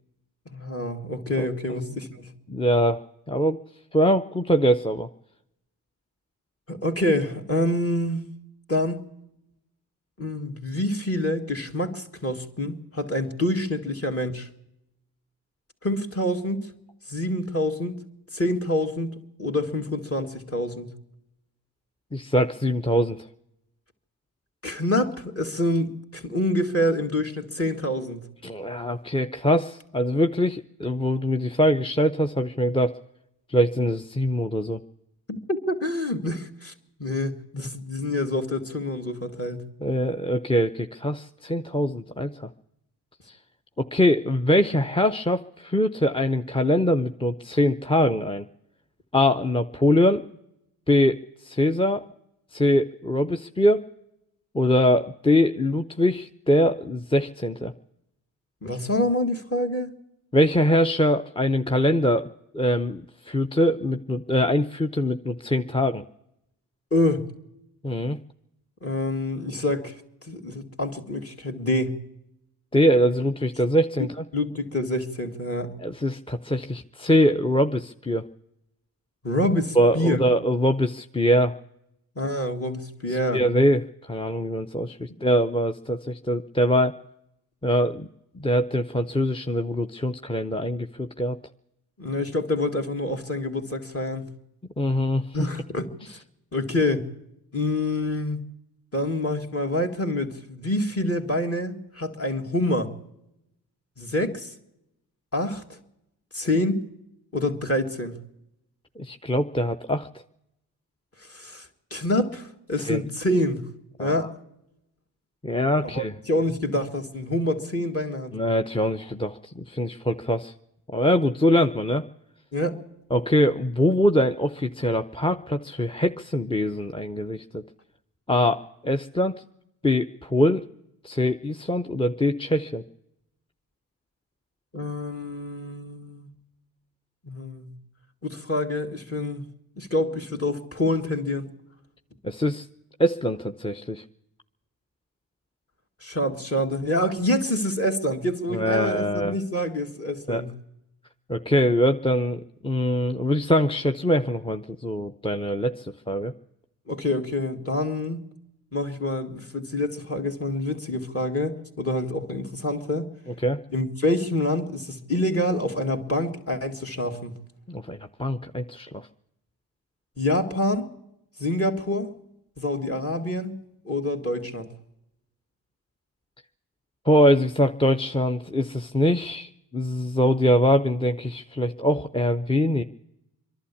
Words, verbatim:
Ah, okay, okay, wusste ich nicht. Ja, aber ja, guter Guess, aber. Okay, ähm, dann, mh, wie viele Geschmacksknospen hat ein durchschnittlicher Mensch? Fünftausend, siebentausend, zehntausend oder fünfundzwanzigtausend? Ich sag siebentausend. Knapp, es sind k- ungefähr im Durchschnitt zehntausend. Ja, okay, krass. Also wirklich, wo du mir die Frage gestellt hast, habe ich mir gedacht, vielleicht sind es sieben oder so. Nee, das, die sind ja so auf der Zunge und so verteilt. Äh, okay, okay, krass. zehntausend, Alter. Okay, welcher Herrscher führte einen Kalender mit nur zehn Tagen ein? A. Napoleon, B. Caesar, C. Robespierre oder D. Ludwig der Sechzehnte. Was war nochmal die Frage? Welcher Herrscher einen Kalender ähm, führte mit nur, äh, einführte mit nur zehn Tagen? Äh, Mhm. ähm, ich sag D- Antwortmöglichkeit D. D, also Ludwig der Sechzehnte. Ludwig der Sechzehnte. Ja. Es ist tatsächlich C. Robespierre oder, Robespierre. oder Robespierre. Ah, Robespierre. Spiré, keine Ahnung, wie man es ausspricht. Der war es tatsächlich, der, der war, ja, der hat den französischen Revolutionskalender eingeführt gehabt. Ja, ich glaube, der wollte einfach nur oft seinen Geburtstag feiern. Mhm. Okay. Mm, dann mache ich mal weiter mit. Wie viele Beine hat ein Hummer? Sechs, acht, zehn oder dreizehn? Ich glaube, der hat acht. Knapp, es sind Zehn. zehn. Ah. Ja, Ja, aber hätte okay. ich auch nicht gedacht, dass ein Hummer zehn Beine hat. Na, hätte ich auch nicht gedacht. Finde ich voll krass. Aber ja, gut, so lernt man, ne? Ja. Okay, wo wurde ein offizieller Parkplatz für Hexenbesen eingerichtet? A. Estland, B. Polen, C. Island oder D. Tschechien? Ähm, hm, gute Frage. Ich bin, ich glaube, ich würde auf Polen tendieren. Es ist Estland tatsächlich. Schade, schade. Ja, okay, jetzt ist es Estland. Jetzt, wo ich einmal Estland Äh, nicht sage, ist es ja. Estland. Okay, ja, dann mh, würde ich sagen, stellst du mir einfach nochmal so deine letzte Frage. Okay, okay, dann mache ich mal, für die letzte Frage ist mal eine witzige Frage oder halt auch eine interessante. Okay. In welchem Land ist es illegal, auf einer Bank einzuschlafen? Auf einer Bank einzuschlafen. Japan, Singapur, Saudi-Arabien oder Deutschland? Boah, also ich sag, Deutschland ist es nicht. Saudi-Arabien denke ich vielleicht auch eher wenig.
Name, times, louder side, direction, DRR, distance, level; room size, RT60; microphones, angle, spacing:
voice 1, 0.5-2.3 6.7-8.3 8.7-9.0 10.2-14.5 15.8-16.7 17.1-18.0 18.3-19.1 19.4-20.9 24.6-28.2 35.3-36.7 37.0-39.7 58.6-59.9 66.9-67.3 68.8-70.0 70.3-72.0 74.0-74.1 74.3-75.7 79.2-80.2 82.2-83.4 92.0-94.3 95.3-96.1 96.5-97.1 97.5-98.5 98.9-102.9 104.0-104.5 105.3-105.8 106.3-106.8 107.3-108.2 111.3-111.7 111.9-113.7 114.0-114.3 115.8-118.4 122.5-122.8 134.7-136.3 137.2-137.8 138.2-139.4 139.8-141.5 146.0-150.5 156.9-158.3 158.7-163.1 163.7-167.3 170.2-170.9 171.4-172.1 172.6-173.5 173.8-174.7, left 1 dB, 40° left, 3 dB, 2.4 m, -26 dB
voice 2, 1.4-1.8 2.5-3.6 3.9-5.1 22.1-23.3 28.4-33.0 33.5-34.8 39.8-42.5 43.3-43.4 43.8-48.5 49.1-50.2 50.9-52.0 52.5-53.8 54.5-57.7 60.3-62.2 62.5-66.0 67.8-68.2 72.7-74.2 75.8-78.3 79.7-81.6 83.1-86.9 87.6-88.1 88.3-91.4 94.8-95.2 109.0-110.1 112.9-113.0 114.0-114.3 115.4-116.1 118.3-120.5 120.9-122.0 123.1-127.6 128.3-129.3 129.8-130.6 131.0-132.8 142.2-142.7 143.0-144.0 148.5-149.4 150.3-150.4 151.3-156.3 163.4-163.6 167.7-169.1 177.1-182.8, equal, 15° left, 7 dB, 0.7 m, -23 dB
26.5 x 11.5 x 8.5 m, 0.84 s
cardioid pair, 65°, 37 cm